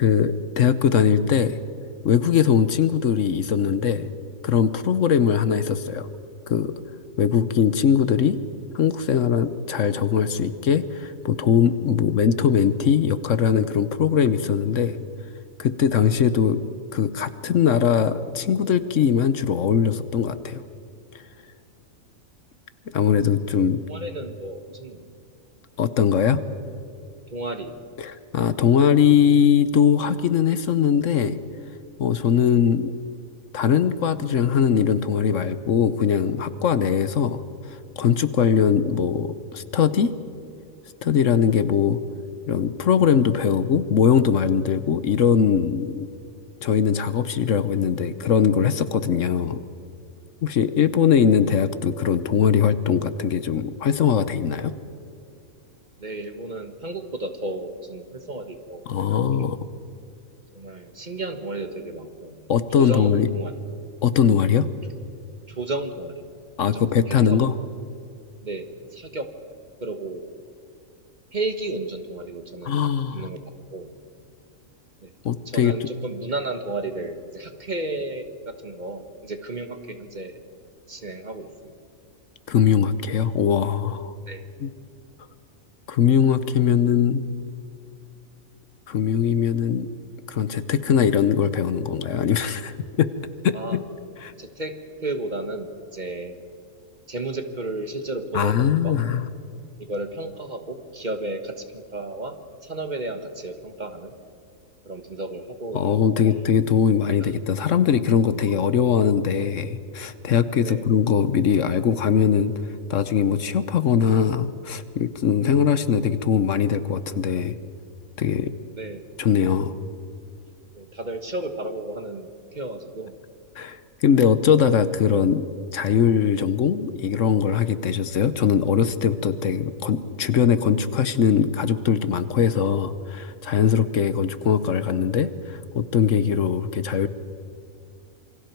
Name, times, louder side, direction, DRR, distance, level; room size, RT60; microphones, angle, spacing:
voice 1, 0.0-1.6 2.0-4.1 4.4-6.1 6.5-6.7 7.2-8.4 8.7-15.0 15.6-16.6 16.9-20.6 22.9-23.8 25.8-26.4 28.0-31.4 32.0-32.9 33.5-37.4 37.7-40.1 41.0-42.0 42.5-46.1 46.6-49.6 50.4-54.7 58.9-59.6 62.5-63.3 64.0-64.7 66.6-67.5 72.6-73.3 75.2-75.9 82.5-84.1 84.6-84.7 85.9-87.2 88.9-89.9 90.3-93.1 93.4-93.8 94.2-94.3 98.3-99.3 105.7-112.5 112.9-117.5 118.2-118.5 119.2-119.7 123.6-125.5 125.7-137.1, left 8 dB, 65° left, 13 dB, 1.2 m, -21 dB
voice 2, 23.9-25.1 27.3-27.8 56.0-59.2 60.5-62.5 62.8-63.5 65.5-66.2 66.7-67.6 68.4-69.3 69.8-70.2 71.3-72.8 73.1-73.4 73.7-73.9 75.0-75.1 75.5-78.3 78.6-80.4 80.9-81.7 84.3-84.4 93.5-93.8 94.4-94.7 95.0-96.3 97.1-98.6 98.8-98.9 99.9-102.4 102.6-104.1 104.8-106.5 110.6-110.9 118.7-119.0 120.7-123.1, right 2 dB, 35° right, 7 dB, 1.4 m, -33 dB
27.5 x 24.5 x 4.6 m, 2.5 s
omnidirectional pair, 1.4 m